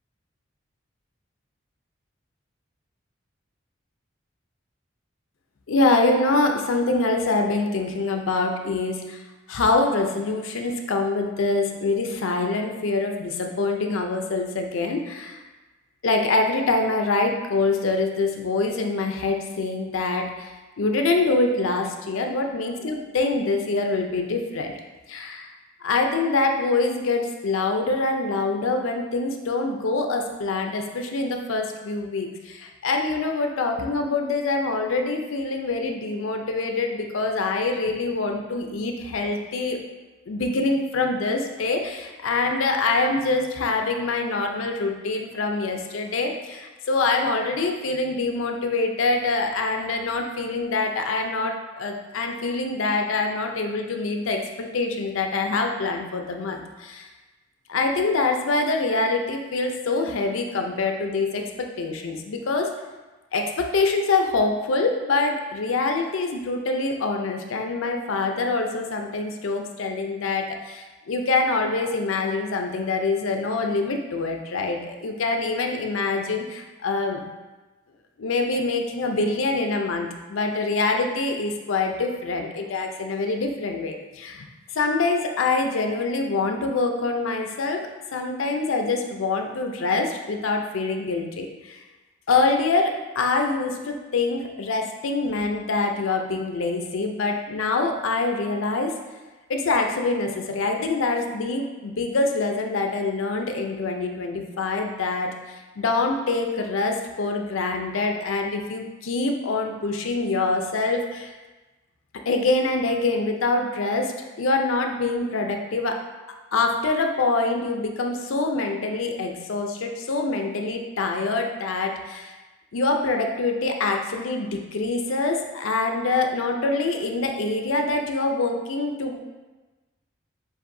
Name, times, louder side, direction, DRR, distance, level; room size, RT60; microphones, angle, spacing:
voice 1, 5.7-9.2 9.5-15.4 16.0-24.7 25.1-25.5 25.8-39.8 40.3-57.1 57.7-62.7 63.3-77.2 78.2-84.5 84.7-87.8 88.1-91.8 92.3-98.9 99.5-111.3 112.3-114.1 114.4-116.0 116.5-122.4 122.7-129.2, left 3 dB, 90° left, 3 dB, 0.5 m, -25 dB
7.4 x 2.6 x 2.6 m, 1.2 s
head